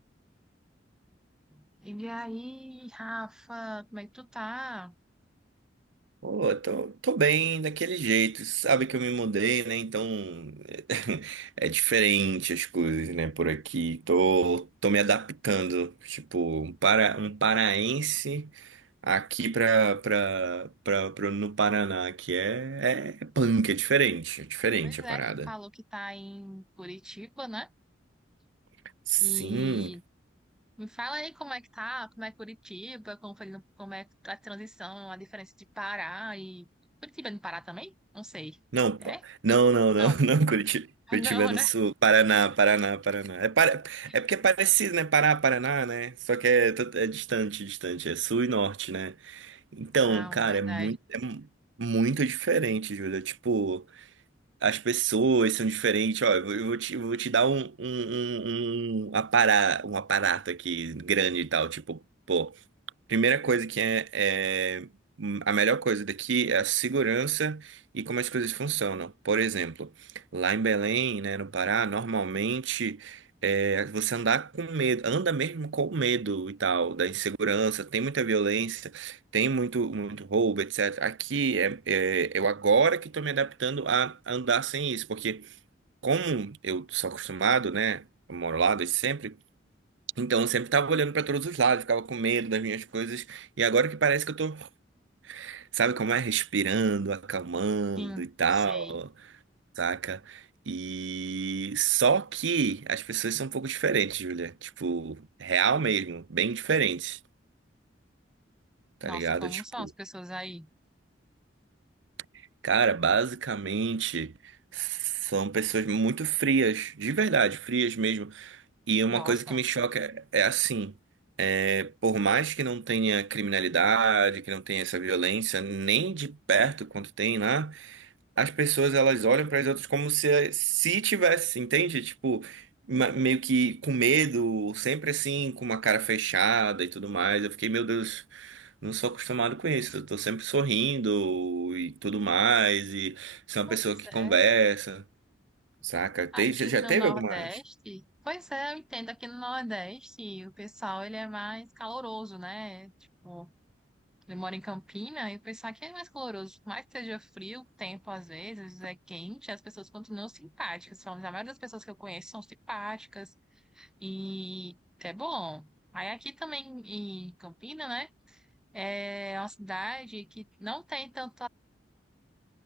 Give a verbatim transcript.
E aí, Rafa, como é que tu tá? Pô, tô, tô bem daquele jeito. Sabe que eu me mudei, né? Então é diferente as coisas, né? Por aqui. Tô, tô me adaptando. Tipo, um, para, um paraense aqui pra, pra, pra, pra- no Paraná, que é, é punk, é diferente. É diferente Pois a é, tu parada. falou que tá em Curitiba, né? Sim. E me fala aí como é que tá, como é Curitiba, como foi, no- como é a transição, a diferença de Pará e... Curitiba é no Pará também? Não sei. Não, pa- É? não, não, não, Não. não, Curitiba, Ah, Curitiba é não, no né? sul, Paraná, Paraná, Paraná. É, para, é porque é parecido, né? Pará, Paraná, né? Só que é, to- é distante, distante, é sul e norte, né? Então, Ah, cara, é verdade. muito, é mu- muito diferente, Júlia. Tipo, as pessoas são diferentes. Ó, eu vou eu vou te, eu vou te dar um, um, um, um, apara- um aparato aqui grande e tal. Tipo, pô, primeira coisa que é, é hum, a melhor coisa daqui é a segurança e como as coisas funcionam. Por exemplo, lá em Belém, né, no Pará, normalmente é, você andar com medo, anda mesmo com medo e tal, da insegurança, tem muita violência, tem muito, muito roubo, etcétera. Aqui é, é, eu agora que estou me adaptando a andar sem isso, porque como eu sou acostumado, né, eu moro lá desde sempre. Então eu sempre tava olhando pra todos os lados, ficava com medo das minhas coisas. E agora que parece que eu tô, sabe como é? Respirando, acalmando Sim, e sei. tal, saca? E só que as pessoas são um pouco diferentes, Julia. Tipo, real mesmo, bem diferentes, tá Nossa, ligado? como são as Tipo, pessoas aí? cara, basicamente são pessoas muito frias, de verdade, frias mesmo. E uma coisa que Nossa, me choca é, é assim, é, por mais que não tenha criminalidade, que não tenha essa violência, nem de perto quanto tem lá, as pessoas elas olham para as outras como se se tivesse, entende? Tipo, ma- meio que com medo, sempre assim, com uma cara fechada e tudo mais. Eu fiquei, meu Deus, não sou acostumado com isso. Eu tô sempre sorrindo e tudo mais, e sou uma pessoa pois que é. conversa, saca? Tem, já Aqui já no teve alguma. Nordeste, pois é, eu entendo. Aqui no Nordeste, o pessoal ele é mais caloroso, né? Tipo, ele mora em Campina e o pessoal aqui é mais caloroso. Por mais que seja frio, o tempo às vezes é quente, as pessoas continuam simpáticas. Pelo menos a maioria das pessoas que eu conheço são simpáticas e é bom. Aí aqui também em Campina, né? É uma cidade que não tem tanto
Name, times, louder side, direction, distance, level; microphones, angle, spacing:
voice 1, 1.5-4.9 24.8-25.2 25.5-27.7 29.2-30.0 30.8-36.7 37.0-38.6 39.0-39.2 39.9-40.1 41.1-41.7 50.0-51.0 98.0-98.2 98.5-99.0 103.3-103.4 109.0-110.7 119.1-119.6 143.7-144.4 146.3-152.9 153.2-153.5 154.3-163.3 163.8-168.4 168.7-171.5, equal, 5° right, 1.8 m, -39 dB
voice 2, 6.2-18.8 19.0-25.5 29.1-29.9 38.7-39.2 39.4-51.5 51.8-54.0 54.6-62.0 62.3-62.6 63.1-64.9 65.2-69.9 70.3-85.5 86.0-89.4 90.2-94.7 95.3-99.1 99.8-107.2 109.0-109.9 112.6-114.3 114.7-118.6 118.9-120.9 121.4-128.1 128.4-145.0 145.8-147.5, right 5 dB, 80° right, 0.7 m, -27 dB
head